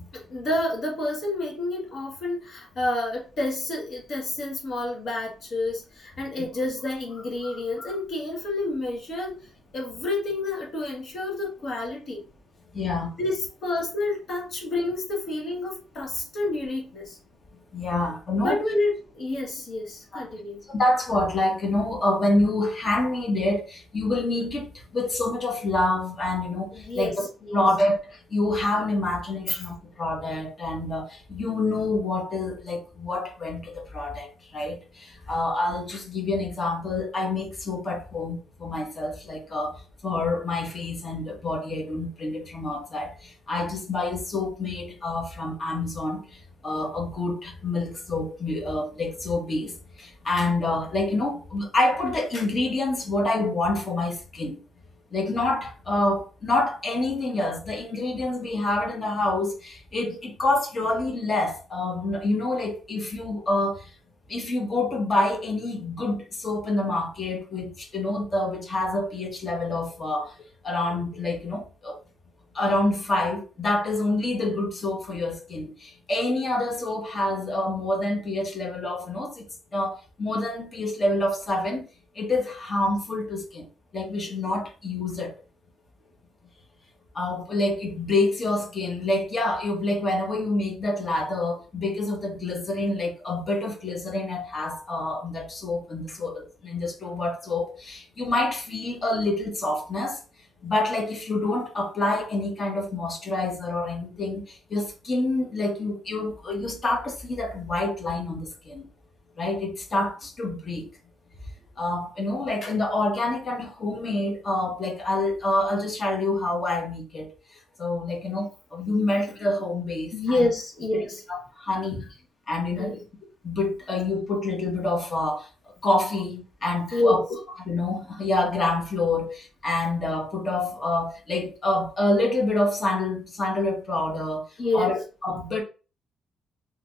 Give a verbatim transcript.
the the person making it often uh, tests tests in small batches and adjusts the ingredients and carefully measure everything that- to ensure the quality. Yeah. This personal touch brings the feeling of trust and uniqueness. Yeah, But no. when it, yes, yes, continue. So that's what, like, you know, uh, when you handmade it, you will make it with so much of love, and, you know, like the Yes, yes, product, you have an imagination of the product, and uh, you know what is like what went to the product, right? Uh, I'll just give you an example. I make soap at home for myself, like uh, for my face and body. I don't bring it from outside. I just buy a soap made uh, from Amazon, uh, a good milk soap, uh, like soap base, and uh, like, you know, I put the ingredients what I want for my skin, like not uh, not anything else. The ingredients we have it in the house, it, it costs really less. Um, you know, like if you uh, if you go to buy any good soap in the market, which, you know, the which has a pH level of uh, around, like, you know, uh, around five, that is only the good soap for your skin. Any other soap has uh, more than pH level of, you know, six, uh, more than pH level of seven, it is harmful to skin, like we should not use it. Uh, like it breaks your skin, like, yeah, you, like whenever you make that lather, because of the glycerin, like a bit of glycerin it has, uh, that soap in the soap, in the store bought soap, you might feel a little softness. But like if you don't apply any kind of moisturizer or anything, your skin, like you you you start to see that white line on the skin, right? It starts to break. Uh, you know, like in the organic and homemade, uh, like I'll uh, I'll just tell you how I make it. So, like, you know, you melt the home base and Yes, get yes. enough honey, and, you know, Honey. bit uh, you put little bit of uh, coffee, and uh, Yes. you know, yeah, gram flour, and uh, put off uh, like a, a little bit of sandal sandalwood powder, or Yes. a bit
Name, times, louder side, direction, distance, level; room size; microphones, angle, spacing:
voice 1, 0.1-9.5 9.7-12.2 13.2-17.2 18.4-20.6 26.7-27.1 27.4-27.6 29.6-29.7 120.1-121.2 121.9-122.0 122.8-123.0 126.9-127.2 134.6-134.9, left 2 dB, 55° left, 1.3 m, -28 dB
voice 2, 12.7-13.2 17.7-18.6 20.1-20.3 20.7-27.3 27.5-39.7 40.0-49.7 50.0-54.6 55.1-63.8 64.3-70.3 70.6-72.0 72.5-79.5 79.7-81.9 82.2-83.7 83.9-85.3 87.1-100.2 100.6-108.9 109.4-110.9 111.8-117.3 117.8-120.5 120.9-121.0 121.3-122.0 122.5-122.9 123.4-125.5 125.8-127.3 127.7-134.4 134.7-135.6, left 2 dB, 35° left, 1.2 m, -27 dB
3.3 x 2.9 x 2.5 m
cardioid pair, 90°, 0 cm